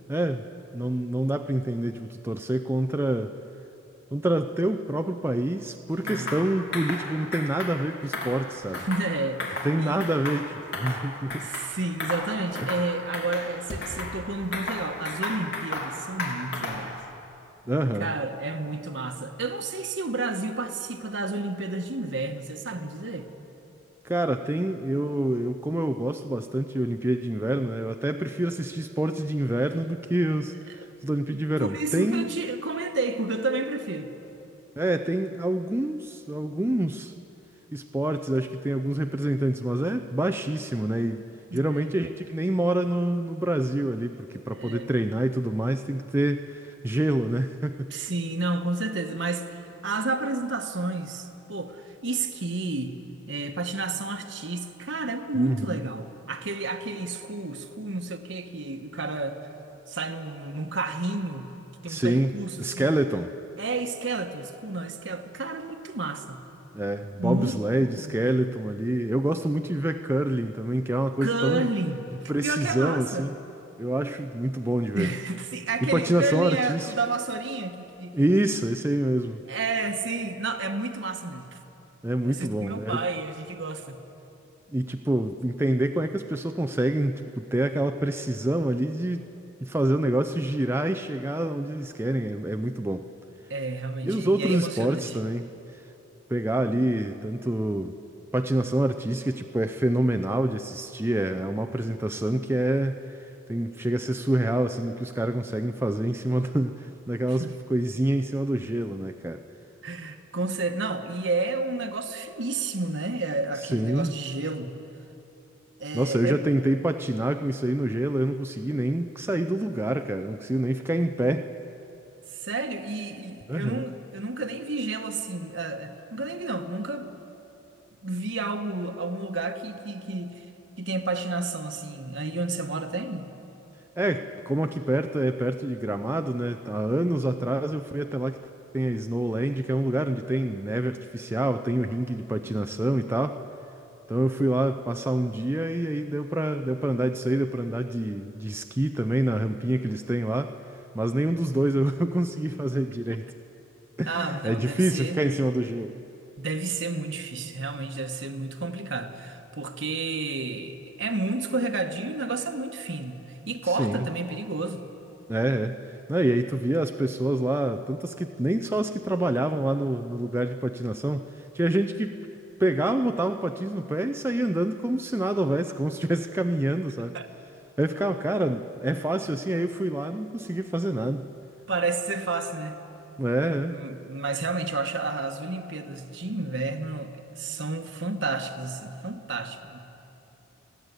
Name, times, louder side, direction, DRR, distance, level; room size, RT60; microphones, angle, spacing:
voice 1, 0.1-0.4 0.7-3.3 4.1-8.9 9.6-11.5 12.6-12.7 17.7-18.1 24.0-32.3 34.8-37.1 37.7-41.2 41.5-47.9 55.3-55.8 61.9-63.3 66.7-71.7 72.3-73.4 73.8-75.1 75.8-76.9 78.1-79.4 82.0-83.0 84.7-89.3 89.6-93.0 94.0-95.5 96.3-97.9 98.3-109.4 113.7-114.2 115.9-121.5 123.5-123.8 134.0-138.4 138.7-143.4 144.1-150.5 150.9-153.2 154.0-156.0 163.6-164.1 165.3-165.8 166.1-171.3 171.5-172.1 172.6-177.1 177.8-181.3 183.2-183.8, right 1 dB, 10° right, 7 dB, 0.5 m, -27 dB
sound 1, 6.1-6.4 6.7-7.0 7.3-7.7 8.1-9.1 9.4-9.7 10.0-11.0 11.3-11.7 12.0-12.3 12.6-12.9 13.1-14.1 14.5-15.9 16.2-16.9, left 2 dB, 60° left, 3.1 m, -33 dB
voice 2, 8.8-10.0 11.4-17.0 18.0-23.3 31.3-34.1 41.5-41.9 44.5-44.9 47.9-53.0 53.3-59.4 59.9-61.5 61.8-62.9 63.6-66.4 67.2-67.5 68.0-68.5 71.2-72.0 72.4-73.3 74.9-78.1 79.5-81.6 82.2-84.0 93.5-95.1 107.4-107.5 109.8-114.7 115.8-116.4 122.3-127.1 128.0-130.4 130.8-133.3 142.4-142.6 154.1-155.2 156.4-164.8 177.1-177.3 181.7-182.8 183.7-189.8, right 3 dB, 65° right, 7 dB, 1.2 m, -31 dB
30.0 x 10.5 x 8.2 m, 2.9 s
head